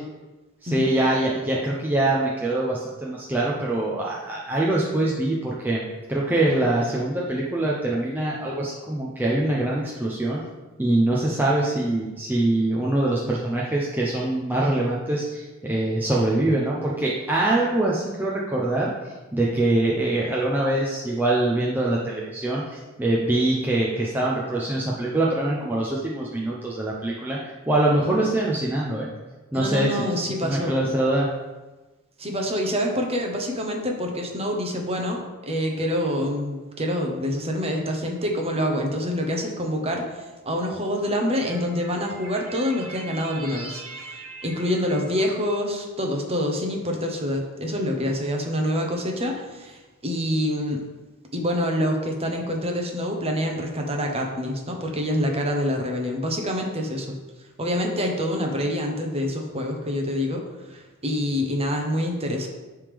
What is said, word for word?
Sí, ya, ya, ya creo que ya me quedó bastante más claro, pero a- a- algo después vi porque creo que la segunda película termina algo así como que hay una gran explosión y no se sabe si, si uno de los personajes que son más relevantes eh, sobrevive, ¿no? Porque algo así creo recordar de que eh, alguna vez, igual viendo la televisión, eh, vi que, que estaban reproduciendo esa película, pero eran como los últimos minutos de la película, o a lo mejor lo estoy alucinando, ¿eh? No No, no, sé si, no, si sí tú me pasó. aclaras la duda. Sí pasó. ¿Y sabes por qué? Básicamente porque Snow dice, bueno, eh, quiero, quiero deshacerme de esta gente, ¿cómo lo hago? Entonces lo que hace es convocar a unos Juegos del Hambre en donde van a jugar todos los que han ganado alguna vez. Incluyendo los viejos, todos, todos, sin importar su edad. Eso es lo que hace, hace una nueva cosecha. Y, y bueno, los que están en contra de Snow planean rescatar a Katniss, ¿no? Porque ella es la cara de la rebelión. Básicamente es eso. Obviamente hay toda una previa antes de esos juegos que yo te digo. Y, y nada, es muy interesante.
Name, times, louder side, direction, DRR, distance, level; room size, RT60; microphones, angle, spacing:
voice 1, 0.6-10.4 10.8-29.1 29.5-31.3, right 1 dB, 10° right, -5 dB, 0.6 m, -24 dB
voice 2, 29.5-30.8 32.2-50.9 51.3-57.2 57.6-60.4 60.7-62.5, equal, 25° right, 1 dB, 0.9 m, -26 dB
sound 1, 35.2-35.8 36.7-36.8 38.0-38.1 40.2-45.3, right 2 dB, 85° right, 1.1 m, -42 dB
10.5 x 3.5 x 3.4 m, 1.2 s
head